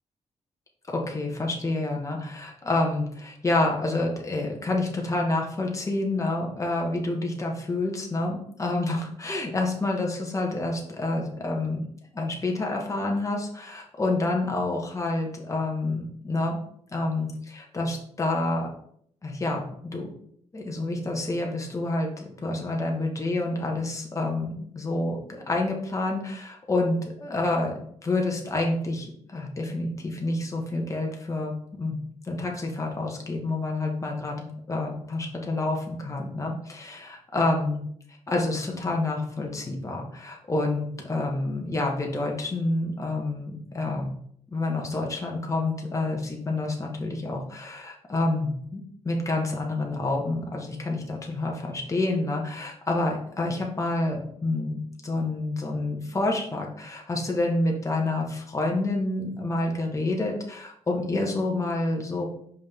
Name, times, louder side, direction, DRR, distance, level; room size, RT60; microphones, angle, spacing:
voice 1, 0.9-11.8 12.1-16.6 16.9-18.7 19.2-19.6 19.9-20.1 20.5-31.5 31.8-32.0 32.2-37.8 38.3-44.1 44.5-62.2, left 2 dB, 25° left, 0 dB, 1.5 m, -28 dB
5.4 x 5.2 x 3.6 m, 0.66 s
cardioid pair, 105°, 13 cm